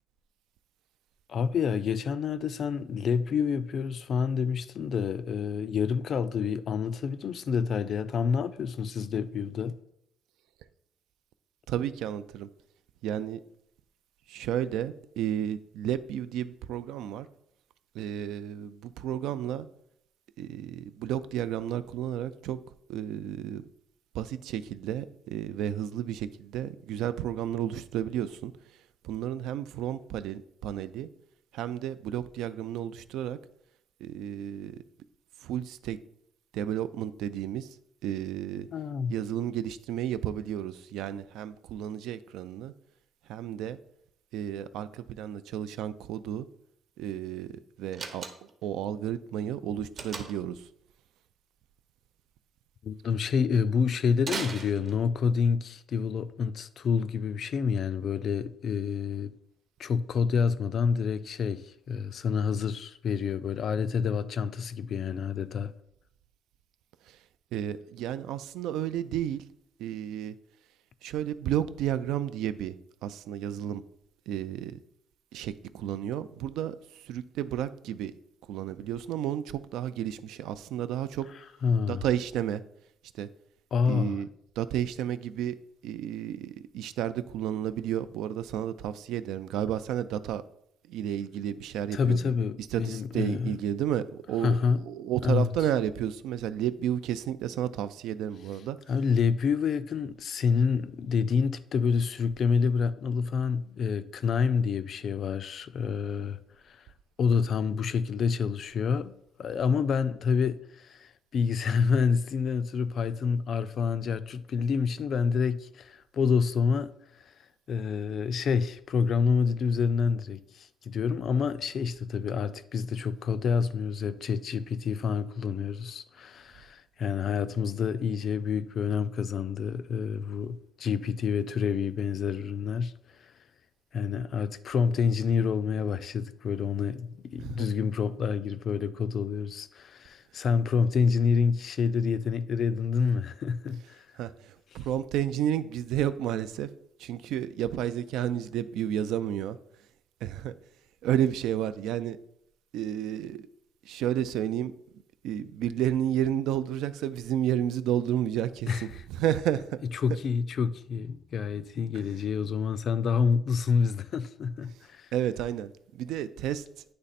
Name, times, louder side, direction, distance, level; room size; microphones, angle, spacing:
voice 1, 1.3-9.8 38.7-39.1 52.8-59.3 59.8-65.7 81.6-82.0 83.7-84.2 91.9-93.6 94.4-94.8 95.2-95.5 98.9-106.4 106.6-106.8 107.2-109.1 109.4-116.9 117.2-117.3 117.7-132.9 133.2-133.3 133.9-144.1 158.7-159.0 159.9-165.1, left 6 dB, 45° left, 0.3 m, -28 dB
voice 2, 11.7-12.5 13.0-13.4 14.3-17.3 17.9-19.7 20.4-22.6 22.9-23.6 24.1-28.5 29.0-31.1 31.5-33.4 34.0-34.8 35.4-36.0 36.5-37.7 38.0-38.7 39.1-42.7 43.3-43.8 44.3-46.5 47.0-47.5 47.8-48.2 48.6-50.6 67.1-67.2 67.5-69.4 69.8-70.4 71.0-72.7 73.0-73.8 74.3-74.8 75.3-78.1 78.5-81.3 81.9-82.6 83.2-83.3 83.9-84.3 84.6-85.6 85.8-90.4 90.9-98.8 137.4-137.7 144.1-146.7 147.0-149.6 150.2-150.5 151.0-152.2 152.7-153.5 153.9-154.7 155.2-159.8 160.1-160.2 162.1-162.2 165.1-166.6, right 10 dB, 90° right, 0.3 m, -32 dB
Slam, 47.9-48.7 50.0-50.5 54.2-55.3, right 4 dB, 40° right, 0.8 m, -37 dB
9.5 x 3.3 x 4.1 m
cardioid pair, 160°, 0 cm